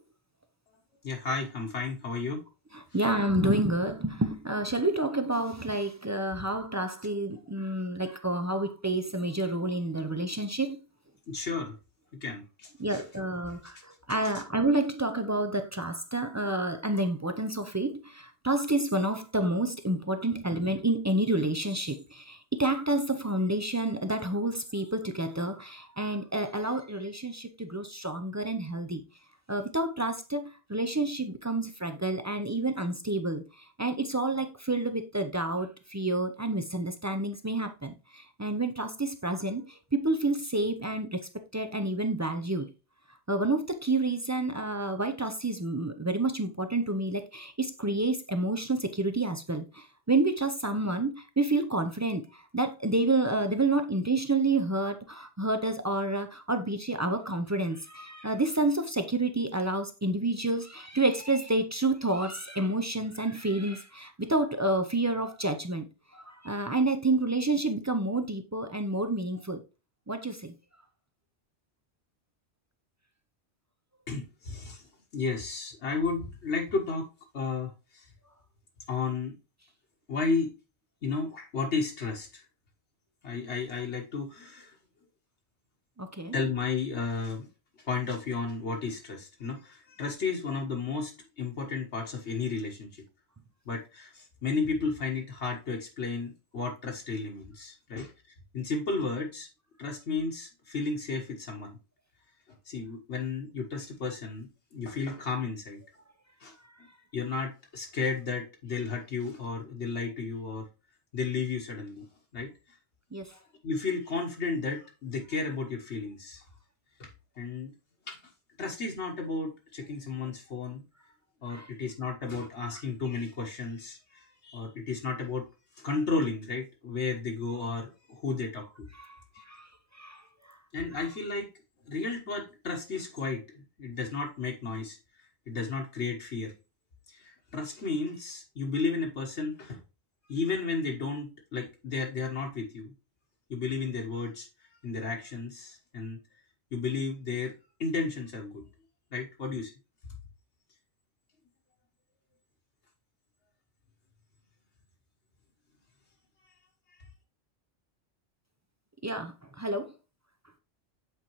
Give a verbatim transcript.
Yeah, hi, I'm fine. How are you? Yeah, I'm doing good. Uh, shall we talk about like uh, how trust is, mm, like uh, how it plays a major role in the relationship? Sure, you can. Yeah, uh, I, I would like to talk about the trust uh, and the importance of it. Trust is one of the most important element in any relationship. It acts as the foundation that holds people together and uh, allow relationship to grow stronger and healthy. Uh, without trust, relationship becomes fragile and even unstable, and it's all like filled with the doubt, fear, and misunderstandings may happen. And when trust is present, people feel safe and respected and even valued. Uh, one of the key reason uh, why trust is m- very much important to me, like it creates emotional security as well. When we trust someone, we feel confident that they will uh, they will not intentionally hurt hurt us or uh, or betray our confidence. Uh, this sense of security allows individuals to express their true thoughts, emotions, and feelings without uh, fear of judgment. Uh, and I think relationship become more deeper and more meaningful. What you say? Yes, I would like to talk uh, on why, you know, what is trust. I, I, I like to Okay. tell my uh, point of view on what is trust. You know, trust is one of the most important parts of any relationship, but many people find it hard to explain what trust really means, right? In simple words, trust means feeling safe with someone. See, when you trust a person, you feel calm inside. You're not scared that they'll hurt you or they'll lie to you or they'll leave you suddenly, right? Yes. You feel confident that they care about your feelings. And trust is not about checking someone's phone, or it is not about asking too many questions, or it is not about controlling, right, where they go or who they talk to. And I feel like real tr- trust is quiet. It does not make noise. It does not create fear. Trust means you believe in a person even when they don't, like, they are, they are not with you. You believe in their words, in their actions, and you believe their intentions are good, right? What do you say? Yeah. Hello.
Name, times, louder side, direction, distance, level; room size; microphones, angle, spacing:
voice 1, 1.0-2.4 2.9-3.0 11.3-11.7 12.2-13.0 14.1-14.3 74.1-74.9 75.1-77.1 77.3-78.1 78.9-79.3 80.1-80.5 81.0-82.4 83.2-84.7 86.3-87.5 87.8-91.1 91.4-92.9 93.7-98.1 98.5-99.5 99.8-101.8 102.7-105.8 106.4-106.5 107.1-110.6 111.1-112.0 112.3-112.5 113.6-116.4 117.0-117.1 117.4-117.7 118.1-118.2 118.6-120.8 121.4-125.4 125.8-128.7 129.3-129.6 130.7-131.5 131.9-135.0 135.5-136.5 137.1-139.8 140.3-142.9 143.5-144.5 144.8-146.2 146.7-147.5 147.8-148.6 149.1-149.7, left 4 dB, 80° left, 1.5 m, -33 dB
voice 2, 2.7-10.8 12.8-29.0 29.5-33.4 33.8-39.7 40.0-41.2 41.5-42.7 43.3-52.2 52.5-65.8 66.1-69.6 70.1-70.5 86.0-86.4 113.1-113.2 121.5-121.7 129.0-129.2 129.5-129.7 130.0-130.2 159.0-159.9, right 2 dB, 25° right, 0.3 m, -29 dB
8.0 x 4.2 x 3.0 m
omnidirectional pair, 1.2 m